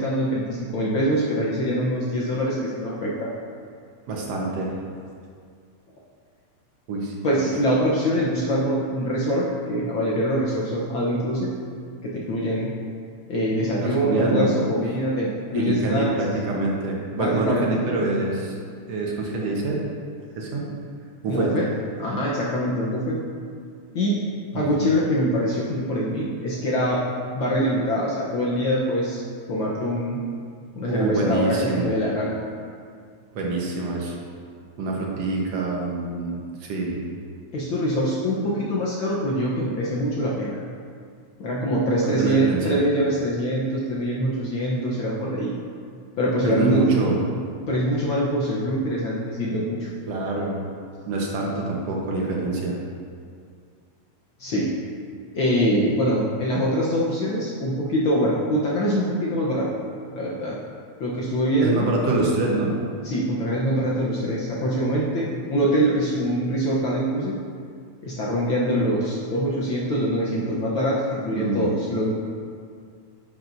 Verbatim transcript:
Dando trentacinco mil pesos, pero ahí serían unos diez dólares que se nos afecta. Bastante. Uy, sí. Pues la otra opción es buscar un resort, que la mayoría de los resorts son all inclusive, que te incluyen eh, desayuno, almuerzo, comida, te incluyen cenar. Prácticamente. Bueno, pero es, es, ¿cómo es que le dice eso? Buffet. Buffet. Ajá, exactamente, un buffet. Y algo chévere que me pareció que por el vi es que era barra ilimitada, o sea, todo el día puedes tomarte un, una cerveza de la gana. Buenísimo eso. Una frutica, sí. Estos resorts un poquito más caros, pero yo creo que merece mucho la pena. Eran como tres millones trescientos, tres millones ochocientos, eran por ahí. Pero pues era mucho. Pero es mucho más por ser muy interesante, sirve mucho. Claro, no es tanto tampoco la diferencia. Sí. Eh, bueno, en las otras dos opciones, un poquito, bueno, Punta Cana es un poquito más barato, la verdad. Lo que estuve viendo. Es más barato de los tres, ¿no? Sí, Punta Cana es más barato de los tres. Aproximadamente un hotel, un resort tan inclusive, está rompiendo los ochocientos, los novecientos más baratos, incluyen todos. Los,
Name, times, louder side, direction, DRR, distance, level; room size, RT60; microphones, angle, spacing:
voice 1, 0.0-3.3 7.2-11.5 12.0-12.7 13.3-16.1 17.2-17.8 21.3-21.6 22.0-23.2 23.9-27.0 27.3-29.2 29.5-30.2 30.7-32.4 37.5-40.6 41.4-45.5 46.2-46.9 47.7-49.9 54.4-54.7 55.3-59.7 60.1-60.6 61.0-61.9 63.0-67.3 68.0-72.1, equal, 80° left, -5 dB, 1.1 m, -24 dB
voice 2, 4.1-4.7 6.9-7.1 13.8-14.5 15.5-18.5 18.9-19.8 20.4-20.7 21.2-21.5 24.5-24.9 30.9-31.9 33.3-34.2 34.8-37.1 42.0-42.8 46.4-47.2 50.1-50.6 51.1-52.8 61.6-62.8 71.3-71.7, right 3 dB, 60° right, -2 dB, 1.9 m, -25 dB
10.5 x 7.6 x 2.6 m, 2.2 s
omnidirectional pair, 3.5 m